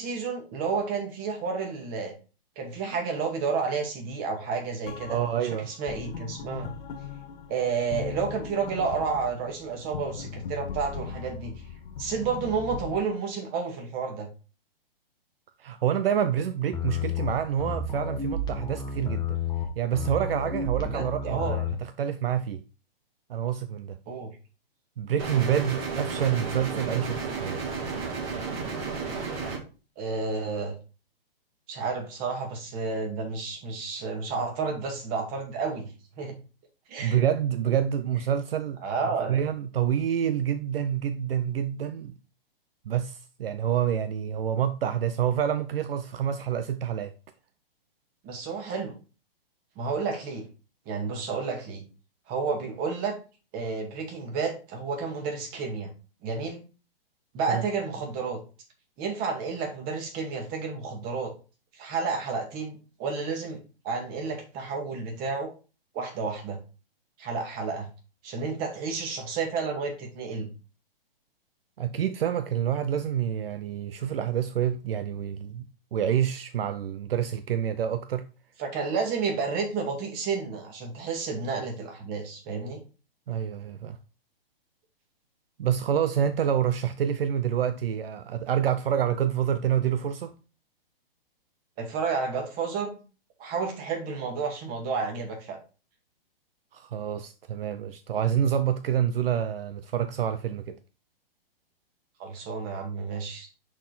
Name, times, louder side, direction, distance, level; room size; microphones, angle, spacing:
voice 1, 0.0-2.1 2.6-5.2 5.7-6.7 7.5-11.5 12.0-14.3 20.8-21.6 24.1-24.3 30.0-30.8 31.7-35.9 36.2-36.4 36.9-37.2 38.8-39.4 48.2-48.9 49.8-50.5 50.9-51.8 52.3-53.2 53.5-55.9 56.2-56.6 57.3-58.4 59.0-61.3 61.7-63.6 63.8-65.5 65.9-66.6 67.2-67.9 68.2-70.5 78.6-82.8 91.8-93.0 93.4-95.6 102.2-103.5, right 5 dB, 30° right, 2.0 m, -31 dB
sound 1, 4.9-13.0, left 7 dB, 55° left, 1.7 m, -39 dB
voice 2, 5.1-5.7 15.6-19.4 19.8-22.6 23.3-24.0 25.0-27.6 37.0-38.8 39.3-42.2 42.9-47.1 57.5-57.6 71.8-78.3 83.3-84.0 85.6-90.3 96.7-100.8, right 9 dB, 70° right, 0.6 m, -27 dB
sound 2, 16.7-21.8, left 3 dB, 15° left, 1.0 m, -31 dB
sound 3, 25.2-29.6, right 4 dB, 50° right, 2.8 m, -32 dB
6.1 x 4.4 x 4.1 m
hypercardioid pair, 130°, 30 cm